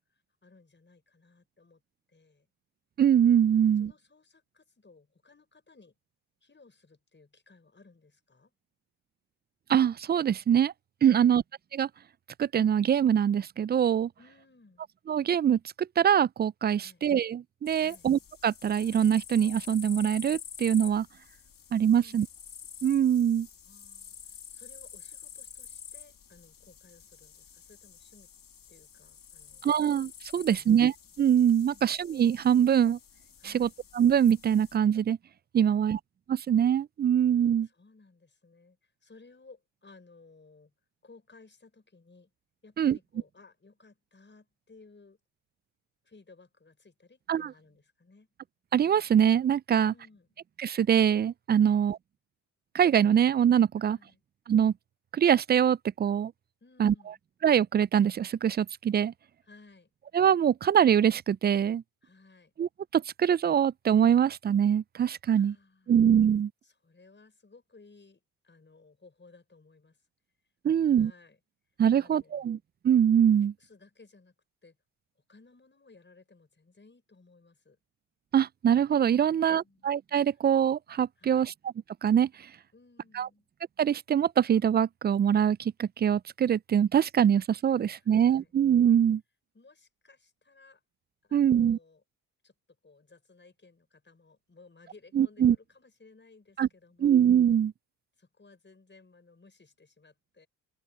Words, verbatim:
あるんじゃないかなって思って、うんうんうん。その創作活動を他の方に披露するっていう機会はあるんですか？あ、そうですね。うん、あの、私が作ってるのはゲームなんですけど、ま、うーん。そのゲーム作ったら公開しはい。て、で、はい。面白かったらいろんな人に遊んでもらえるっていうのはありますね。うん。うーん。ああ、それはお仕事として、あの、公開をするんですか？それとも趣味っていうか、あのああ、そうですね。うんうん。なんか趣味半分、仕はい。事半分みたいな感じで、今はやますね。うーん。そうなんですね。それを、あの、公開した時に、やっぱうん。りこう、あ、良かったっていうフィードバックがついたりっああ、ていうのがあるんですかね？あ、ありますね。なんか、うん。X で、あはい。の、海外のね、女の子が、はい。あの、クリアしたよってこう、あの、リうん。プライをくれたんですよ、スクショ付きで。はい。それはもうかなり嬉しくて、はい。もっと作るぞって思いましたね。確かに。うーああ、ん。それはすごくいい、あの、方法だと思います。うん。はい。なるほど。あの、うんうん。X だけじゃなくて、他のものもやられても全然いいと思います。あ、なるほど。いろんな媒体でこう発はい。表したりとかね、うアカウントん。作ったりして、もっとフィードバックをもらうきっかけを作るっていうの、確かに良さそうですね。はい。うんうん。もしかしたら、あの、うん。ちょっとこう雑な意見の方も、もう紛れ込んでうんうん。くるかもしれないんであ、すけどうんも、うん。そこは全然、あの、無視してしまって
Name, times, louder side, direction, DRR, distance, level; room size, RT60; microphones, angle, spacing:
voice 1, 0.1-1.8 2.1-2.5 3.8-5.9 6.4-8.5 14.2-14.8 16.8-17.0 17.8-18.1 22.0-22.2 23.6-24.2 24.5-28.3 28.7-29.8 30.3-30.8 31.6-31.8 33.4-33.7 35.6-36.0 37.6-40.7 41.0-42.3 42.6-45.2 46.0-48.3 49.8-50.3 51.6-51.8 53.8-54.2 56.6-57.2 59.4-59.9 62.0-62.5 65.3-66.0 66.6-70.0 70.7-71.4 71.9-72.5 73.6-74.3 74.6-74.8 75.3-77.8 79.2-79.9 81.2-81.5 82.7-83.5 87.8-88.5 89.5-90.8 91.2-92.0 92.4-92.5 92.8-97.2 98.2-100.5, left 3 dB, 25° left, 6.3 m, -58 dB
voice 2, 3.0-3.9 9.7-10.7 11.0-11.4 11.8-11.9 12.4-14.1 15.1-21.1 21.7-22.3 22.8-23.5 29.6-33.0 33.4-33.7 34.0-35.2 35.5-36.0 36.5-37.7 42.8-43.0 47.3-47.5 48.7-49.9 50.6-52.0 52.7-54.0 54.5-54.7 55.1-56.3 56.8-56.9 57.4-59.1 60.1-61.8 62.6-65.5 65.9-66.5 70.6-71.1 71.8-72.6 72.8-73.5 78.3-81.5 82.0-82.3 83.2-83.3 83.8-89.2 91.3-91.8 95.1-95.6 96.6-96.7 97.0-97.7, right 9 dB, 25° right, 0.3 m, -23 dB
sound 1, 17.6-34.8, left 8 dB, 50° left, 2.5 m, -48 dB
open air
supercardioid pair, 55°, 42 cm